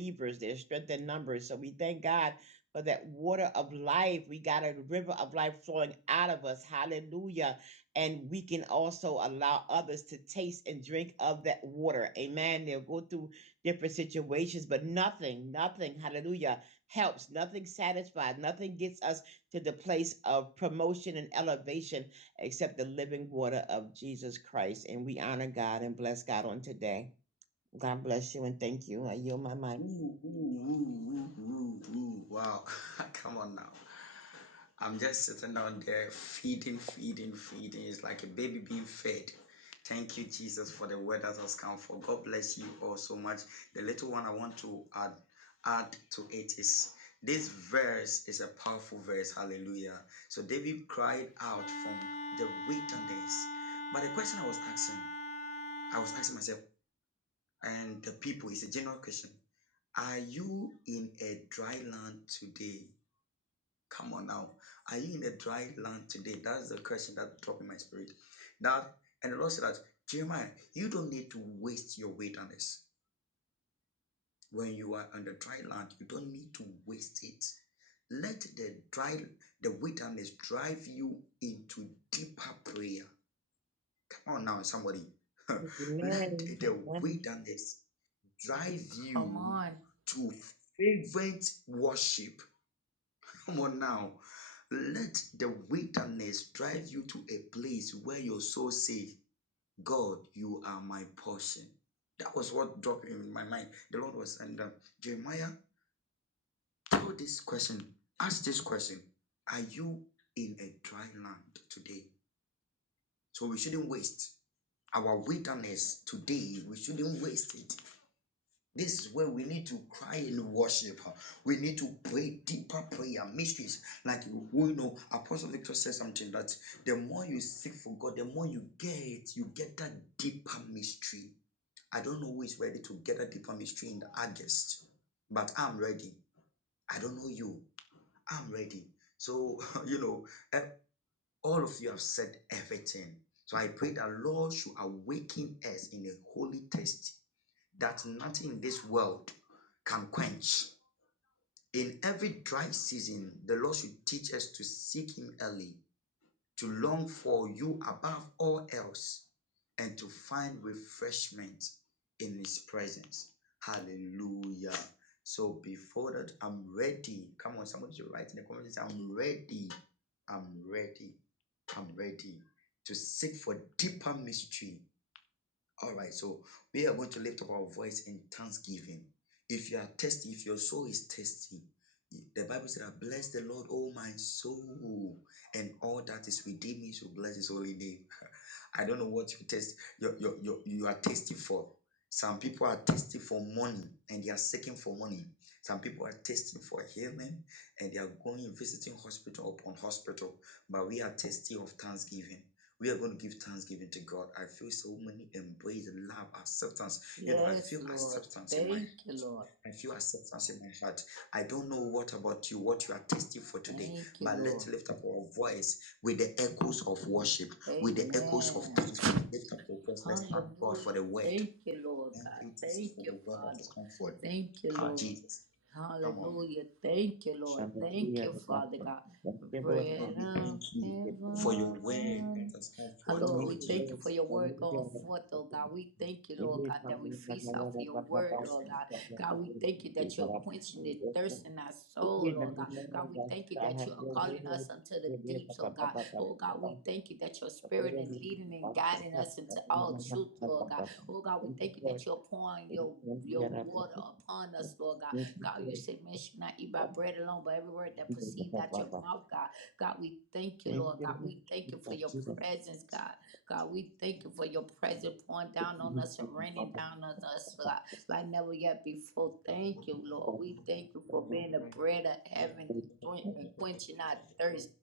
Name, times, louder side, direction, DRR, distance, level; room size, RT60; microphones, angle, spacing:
voice 1, 0.0-16.6 16.9-27.1 27.7-29.8 85.8-87.2 227.6-228.9 229.2-230.1 231.0-231.5 233.2-234.0 234.3-234.9 236.4-238.5 238.9-239.2 240.0-240.4 240.8-241.1 242.0-244.6 245.1-246.2 246.6-246.8 247.8-248.2 248.6-249.2 249.5-250.9 251.4-251.5 251.8-252.0 252.7-252.8 253.0-253.8 254.6-254.7 255.1-255.8 258.1-259.0 260.7-261.3 261.9-262.4 265.8-266.7 270.3-270.4 271.3-271.4 272.7-272.8 273.2-273.3, right 3 dB, 35° right, 15 dB, 0.8 m, -36 dB
voice 2, 29.8-55.1 55.9-56.6 57.6-59.4 59.9-62.8 63.9-68.9 69.2-69.8 70.1-72.8 74.5-77.5 78.1-79.3 79.6-83.0 84.1-85.1 85.5-87.7 88.4-89.6 90.1-90.5 90.8-92.3 93.2-99.1 99.9-101.7 102.2-104.7 105.0-105.5 106.9-107.8 108.2-109.0 109.5-110.0 110.4-111.4 111.7-112.1 113.3-114.3 114.9-118.0 118.8-131.3 131.9-134.8 135.3-136.1 136.9-137.6 137.9-138.9 139.2-140.7 141.4-143.2 143.5-147.1 147.7-149.2 149.5-149.6 149.9-150.7 151.7-155.7 156.6-159.2 159.8-161.7 162.2-163.2 163.6-164.9 165.3-169.8 170.3-171.1 171.7-172.4 172.9-174.8 175.8-179.0 179.5-181.6 182.1-191.7 192.1-202.4 202.8-207.8 208.1-208.8 209.6-219.1 219.7-221.3 222.1-222.8 223.1-224.1 224.7-225.1 226.0-226.4 230.0-230.9 231.4-232.5 232.8-233.8 237.5-237.6 240.8-240.9 271.3-271.7 272.4-272.5 274.5-274.7, left 3 dB, 85° left, 8 dB, 1.9 m, -38 dB
Wind instrument woodwind instrument, 51.5-56.4, left 1 dB, 35° left, 1.3 m, -40 dB
voice 3, 89.1-89.8 207.2-208.2 208.5-209.5 213.7-214.7 217.7-219.2 220.0-223.6 224.2-225.1 225.7-229.0 229.6-262.1 262.4-274.7, right 3 dB, 90° right, 10 dB, 1.3 m, -38 dB
11.0 x 6.3 x 7.0 m, 0.33 s
head